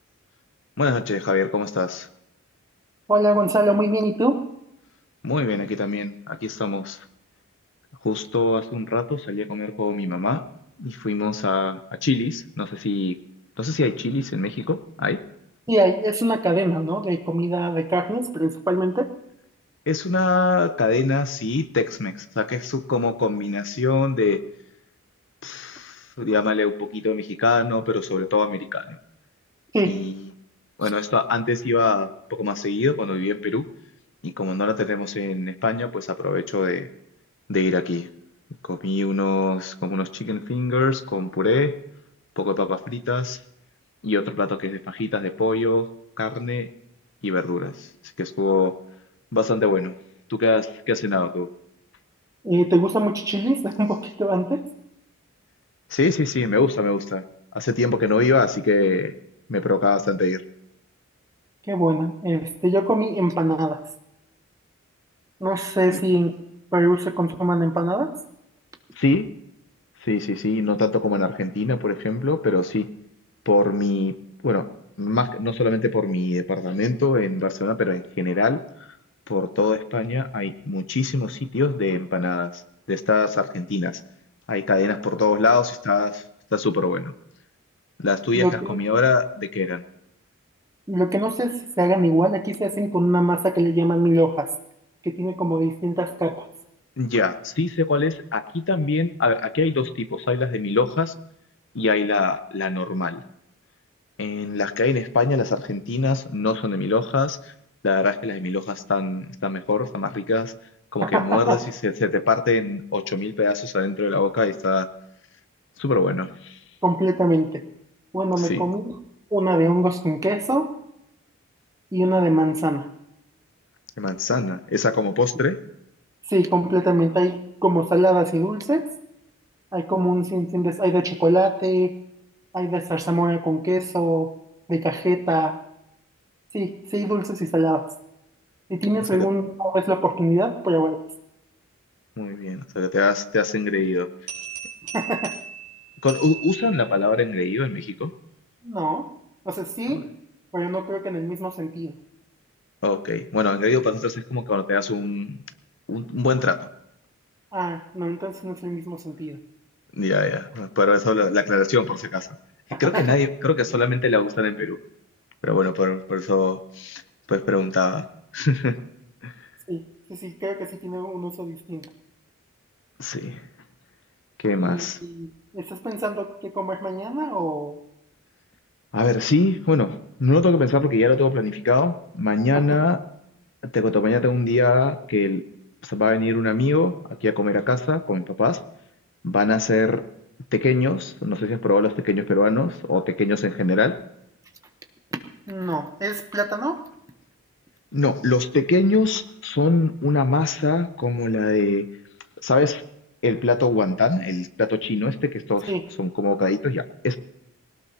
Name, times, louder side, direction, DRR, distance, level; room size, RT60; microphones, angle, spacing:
voice 1, 0.8-2.1 5.2-7.0 8.0-10.4 10.8-13.1 13.6-15.2 19.9-24.4 25.4-29.0 29.8-30.1 30.8-33.7 34.2-36.9 37.5-38.1 38.7-41.7 42.4-43.4 44.0-45.9 46.2-46.7 47.2-47.7 48.2-48.7 49.3-49.9 50.3-51.5 55.9-57.2 57.5-59.1 59.5-60.4 69.0-69.3 70.0-72.9 73.5-74.1 74.4-74.7 75.0-78.6 79.3-82.5 82.9-84.0 84.5-86.2 86.5-87.1 88.0-89.8 97.0-101.1 101.7-103.2 104.2-107.4 107.8-110.5 110.9-114.9 115.8-116.3 118.5-118.6 124.0-125.6 139.1-139.3 142.2-144.1 146.0-148.1 149.9-150.0 152.8-155.3 155.9-156.6 160.0-162.3 162.8-164.8 165.4-167.0 167.3-168.0 168.3-168.8 169.2-169.3 173.0-173.4 174.4-175.0 178.9-179.9 180.2-183.0 183.7-185.4 185.8-186.9 187.2-188.6 189.2-190.0 190.5-194.0 197.9-201.9 202.4-202.8 203.2-205.7 206.0-207.2, left 3 dB, 60° left, 12 dB, 0.7 m, -22 dB
voice 2, 3.1-4.4 15.7-19.1 29.7-29.9 30.8-30.9 52.4-54.6 61.7-63.8 65.4-66.3 66.7-68.1 88.3-88.8 90.9-94.5 95.0-96.5 111.0-111.6 116.8-117.6 118.1-119.0 119.3-120.7 121.9-122.9 126.2-128.9 129.7-131.9 132.5-134.3 134.7-135.6 136.5-137.9 138.7-141.0 144.9-145.4 148.6-149.1 149.4-150.1 150.5-151.9 157.5-159.4 162.7-163.2 169.7-169.8 170.1-171.9 174.5-177.8 182.5-182.8 195.5-196.8 205.7-205.8, right 1 dB, 15° right, 6 dB, 0.9 m, -23 dB
sound 1, 144.3-147.2, right 9 dB, 35° right, 4.6 m, -36 dB
20.0 x 18.0 x 2.8 m, 0.79 s
head